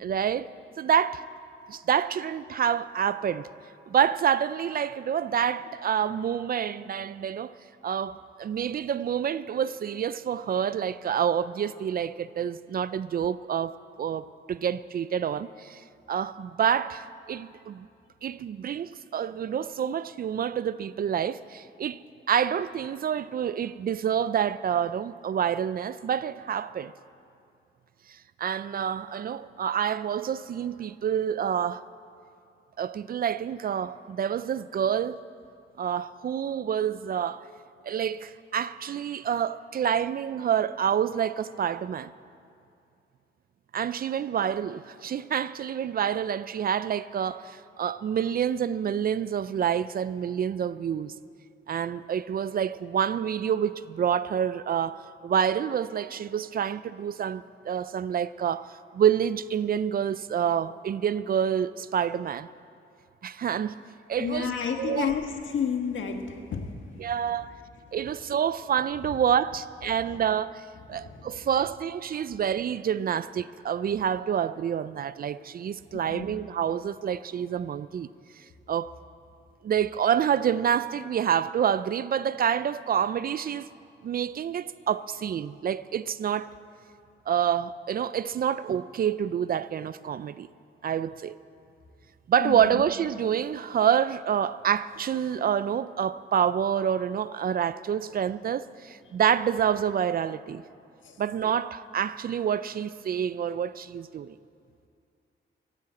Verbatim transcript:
right? So that that shouldn't have happened. But suddenly, like, you know, that uh, moment, and you know, uh, maybe the moment was serious for her, like, uh, obviously, like, it is not a joke of uh, to get cheated on, uh, but it it brings, uh, you know, so much humor to the people life. It, I don't think so it will, it deserve that, uh, you know, viralness, but it happened. And uh, you know, uh, I have also seen people, uh, uh, people, I think, uh, there was this girl uh, who was, uh, like, actually uh, climbing her house like a Spider-Man, and she went viral. She actually went viral, and she had like, uh, uh, millions and millions of likes and millions of views. And it was like one video which brought her uh, viral was like she was trying to do some uh, some like, uh, village indian girls uh, indian girl Spider-Man. And it was Yeah, I think so, I've seen that. yeah, it was so funny to watch. And uh, first thing, she's very gymnastic. Uh, we have to agree on that. Like, she's climbing houses like she's a monkey. Uh, like, on her gymnastic, we have to agree. But the kind of comedy she's making, it's obscene. Like, it's not, uh, you know, it's not okay to do that kind of comedy, I would say. But whatever Hmm. she's doing, her uh, actual, uh, you know, uh, power, or you know, her actual strength is that deserves a virality, but not actually what she's saying or what she's doing.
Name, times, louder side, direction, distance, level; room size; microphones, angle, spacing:
voice 1, 0.0-0.5 0.8-1.2 1.7-3.5 3.9-7.5 7.8-15.8 16.1-17.9 18.2-22.0 22.3-26.9 28.4-31.8 32.8-35.2 35.8-37.5 37.8-42.1 43.7-51.1 51.7-62.5 63.2-63.8 64.1-64.5 64.8-65.1 67.0-67.5 67.9-70.6 70.9-78.1 78.7-78.9 79.6-83.7 84.0-86.5 87.3-90.5 90.8-91.4 92.3-100.6 101.2-104.4, right 8 dB, 45° right, 0.4 m, -27 dB
voice 2, 64.2-66.7 67.4-67.5 70.9-71.3 75.9-76.4 92.4-92.8 101.0-101.2, left 6 dB, 70° left, 1.6 m, -31 dB
16.0 x 10.5 x 7.7 m
wide cardioid pair, 135°, 21 cm